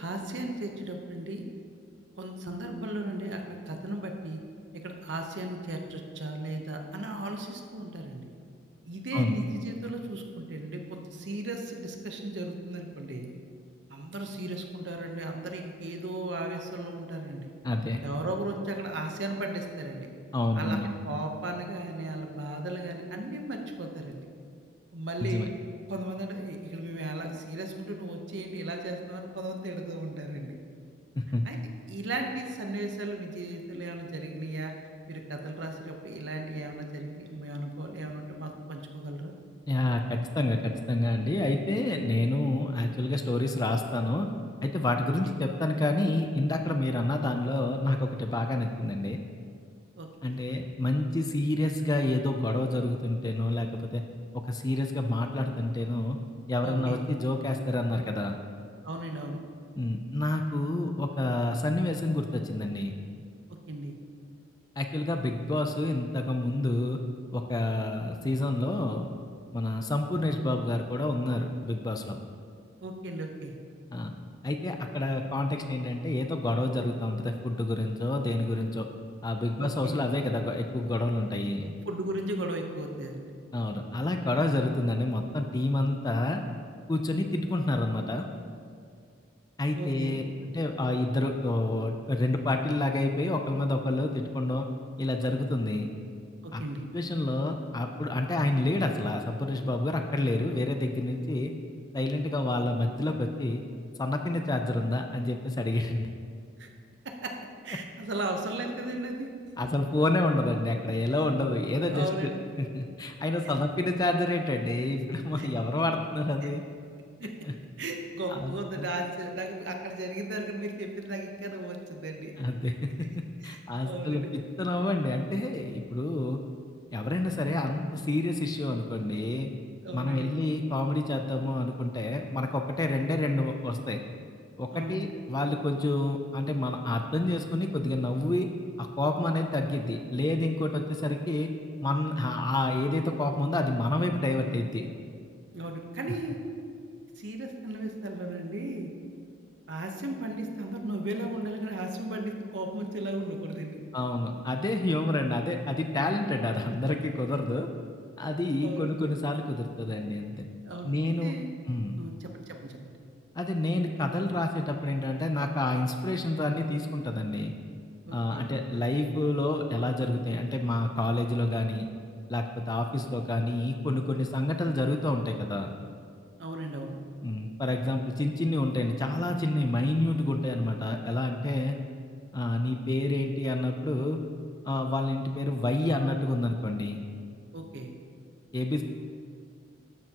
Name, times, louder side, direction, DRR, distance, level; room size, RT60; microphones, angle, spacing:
voice 1, 0.0-1.4 2.2-4.4 4.8-8.2 8.9-13.3 13.9-17.5 18.0-20.1 20.5-20.8 21.0-24.3 24.9-25.5 25.9-30.6 31.4-31.6 31.9-34.7 35.1-39.3 45.2-45.3 50.0-50.1 56.6-57.0 58.8-59.4 63.7-64.0 72.8-73.5 79.6-80.0 81.6-83.3 89.7-90.2 96.4-96.8 106.6-106.7 107.0-107.3 107.6-109.3 111.9-112.4 115.4-115.5 117.2-117.3 117.8-122.3 123.4-123.6 123.8-124.3 129.8-130.3 134.7-135.1 145.5-146.4 147.2-148.9 149.7-153.8 158.6-158.9 160.6-161.5 162.0-162.9 168.0-168.5 176.4-177.0 187.5-187.9, right 1 dB, 65° right, 4 dB, 0.8 m, -36 dB
voice 2, 17.6-18.0 20.3-20.9 25.2-25.5 31.2-31.4 39.7-44.3 44.6-49.2 50.2-54.0 54.3-56.2 56.5-58.4 59.8-62.9 64.8-67.0 67.3-69.1 69.5-72.2 73.9-74.1 74.4-78.9 79.2-81.7 83.5-86.4 86.9-88.2 89.6-90.2 90.5-94.7 95.0-95.9 96.5-96.6 96.9-101.5 101.9-103.6 104.0-106.1 109.6-112.3 112.6-116.6 117.5-117.6 118.3-118.9 122.4-126.4 126.9-129.5 129.9-134.0 134.6-138.5 138.8-141.5 141.8-144.9 153.9-157.7 158.2-160.5 160.8-161.3 161.7-162.0 163.4-167.5 168.1-171.9 172.3-175.7 177.2-181.8 182.3-184.2 184.6-187.0 188.5-188.8, left 2 dB, 20° left, 5 dB, 0.4 m, -29 dB
12.0 x 6.7 x 2.9 m, 2.2 s
head